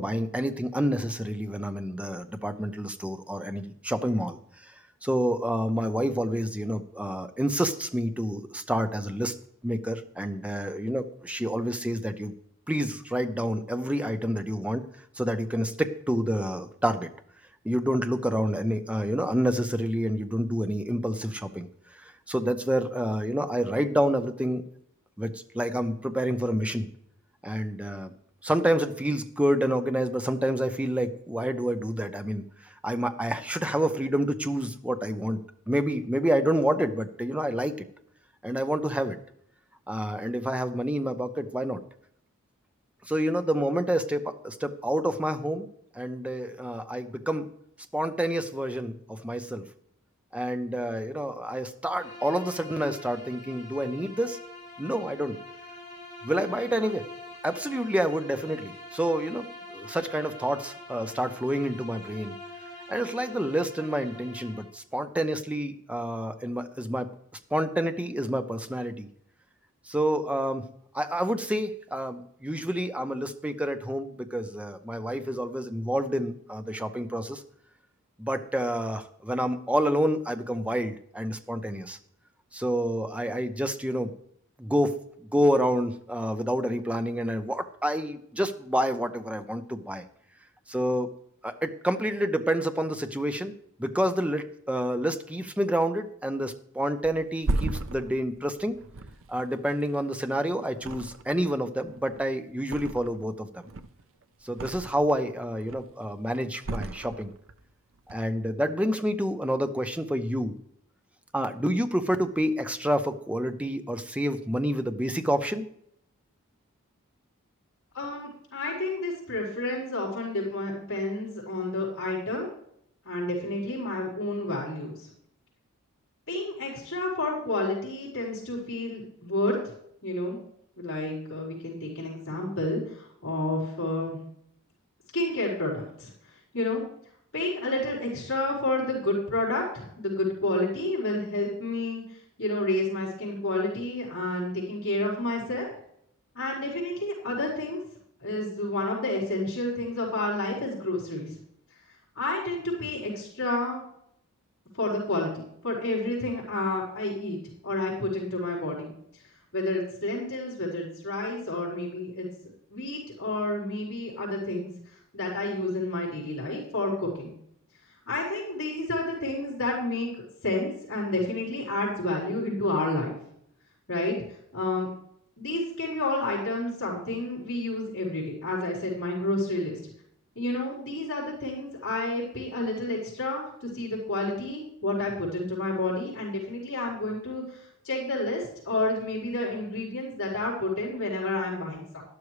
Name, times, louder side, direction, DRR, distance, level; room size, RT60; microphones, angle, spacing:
voice 1, 0.0-4.4 5.0-9.3 9.6-12.3 12.7-14.8 15.2-17.1 17.6-21.7 22.0-24.7 25.2-26.9 27.4-28.1 28.4-32.4 32.8-35.4 35.7-37.9 38.4-39.2 39.9-41.8 43.0-45.7 45.9-47.5 47.9-49.6 50.3-54.4 54.8-55.4 56.2-57.1 57.4-59.5 59.7-62.4 62.9-67.1 67.5-69.1 69.9-70.7 70.9-77.4 78.2-82.0 82.5-84.1 84.6-90.1 90.7-91.1 91.4-93.5 93.8-98.8 99.3-103.6 104.4-107.3 108.1-110.6 111.3-115.6, equal, 5° right, 8 dB, 0.7 m, -28 dB
Bowed string instrument, 52.0-64.7, left 1 dB, 20° left, 4.7 m, -44 dB
Thump thud, 97.0-100.3 100.7-101.5 101.8-103.3 103.6-105.2 105.5-106.1 106.6-107.6 107.9-108.1, right 2 dB, 65° right, 0.7 m, -35 dB
voice 2, 117.9-122.5 123.0-125.1 126.3-129.6 130.0-130.4 130.8-134.2 135.1-136.1 136.5-136.8 137.3-145.7 146.3-147.8 148.2-151.3 152.1-153.8 154.7-157.4 157.6-158.9 159.5-162.3 162.7-164.7 165.1-167.3 168.1-170.1 170.4-173.2 173.9-174.2 174.5-174.9 175.4-179.8 180.3-192.0, left 2 dB, 65° left, -5 dB, 4.4 m, -30 dB
12.0 x 12.0 x 3.2 m, 0.70 s
head